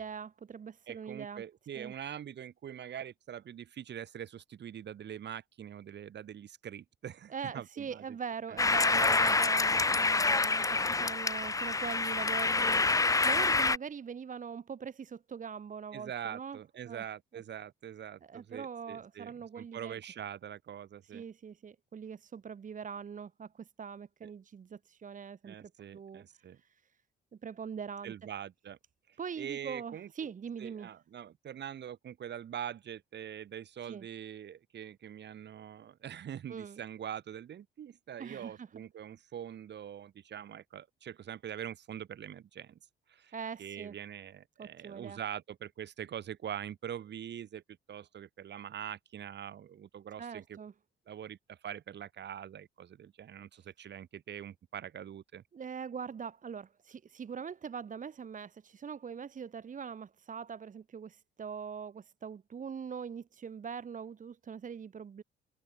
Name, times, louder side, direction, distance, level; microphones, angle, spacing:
voice 1, 0.0-1.4 1.7-1.9 7.3-16.6 16.8-17.0 18.2-20.0 21.0-26.8 27.4-28.1 29.2-30.9 33.9-34.1 36.5-36.8 38.2-38.8 43.3-43.9 44.6-45.2 50.2-50.7 55.5-65.2, right 6 dB, 40° right, 1.3 m, -42 dB
voice 2, 0.9-8.2 8.5-8.6 8.9-9.4 9.8-10.3 10.7-10.9 15.9-21.2 24.2-24.3 25.4-26.6 28.0-28.8 29.1-30.1 30.6-42.8 43.1-47.6 47.9-50.6 51.1-55.4, right 9 dB, 60° right, 3.4 m, -44 dB
sound 1, 8.6-13.8, left 3 dB, 15° left, 0.7 m, -27 dB
cardioid pair, 90°, 20 cm